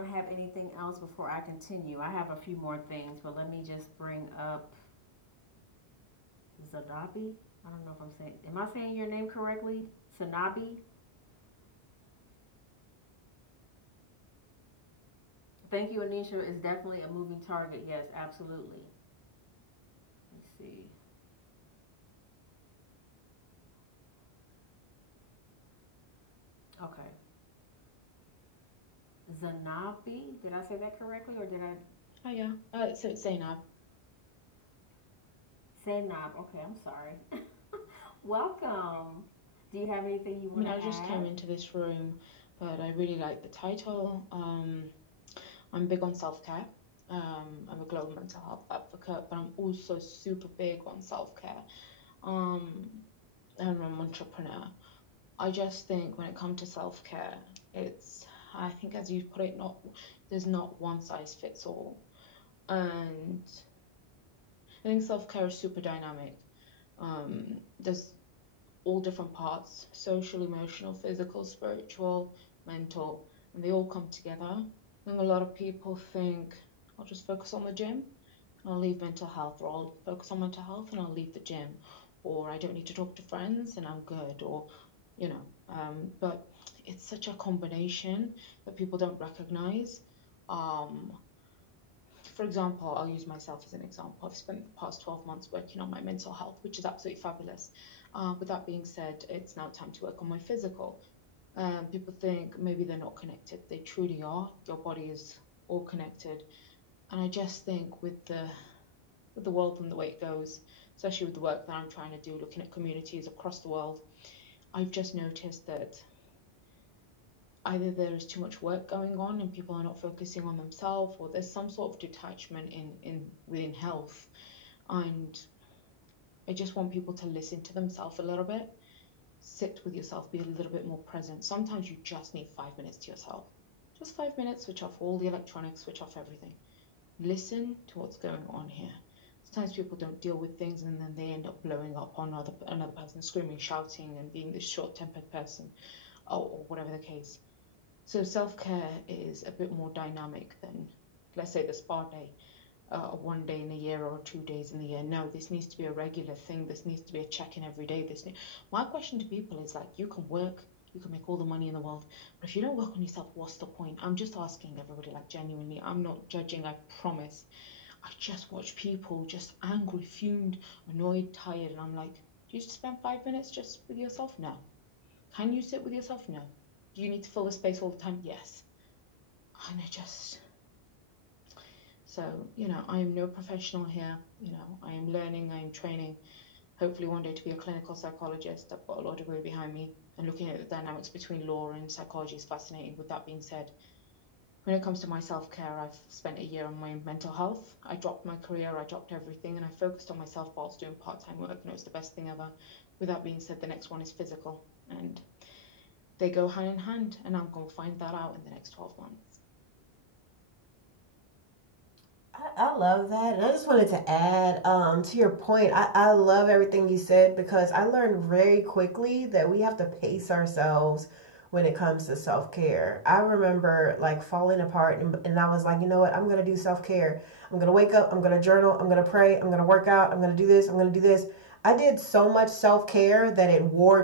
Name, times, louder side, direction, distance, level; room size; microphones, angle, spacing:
voice 1, 0.0-4.9 6.6-7.3 7.6-9.9 10.1-10.8 15.7-18.9 20.3-20.9 26.8-27.2 29.3-31.8 35.8-39.2 39.7-41.3, left 2 dB, 20° left, 0.8 m, -38 dB
voice 2, 32.2-33.6 40.5-44.9 45.4-46.7 47.1-53.0 53.6-55.0 55.4-62.4 62.7-63.6 64.7-66.4 66.7-68.1 68.9-73.2 73.5-74.6 75.1-76.6 77.0-78.0 78.6-84.9 85.2-90.0 90.5-91.2 92.1-100.9 101.5-105.4 105.7-106.8 107.1-108.8 109.4-116.1 117.6-125.5 126.5-129.0 129.4-133.4 134.0-136.5 137.2-147.4 148.1-150.9 151.3-160.5 160.9-172.1 172.5-174.6 175.3-176.5 176.9-178.6 179.5-180.5 181.6-189.9 190.2-193.9 194.6-204.6 204.9-205.9 206.2-209.2, left 7 dB, 80° left, 1.0 m, -37 dB
voice 3, 212.3-234.0, right 3 dB, 30° right, 0.6 m, -23 dB
4.7 x 4.2 x 5.7 m
omnidirectional pair, 1.1 m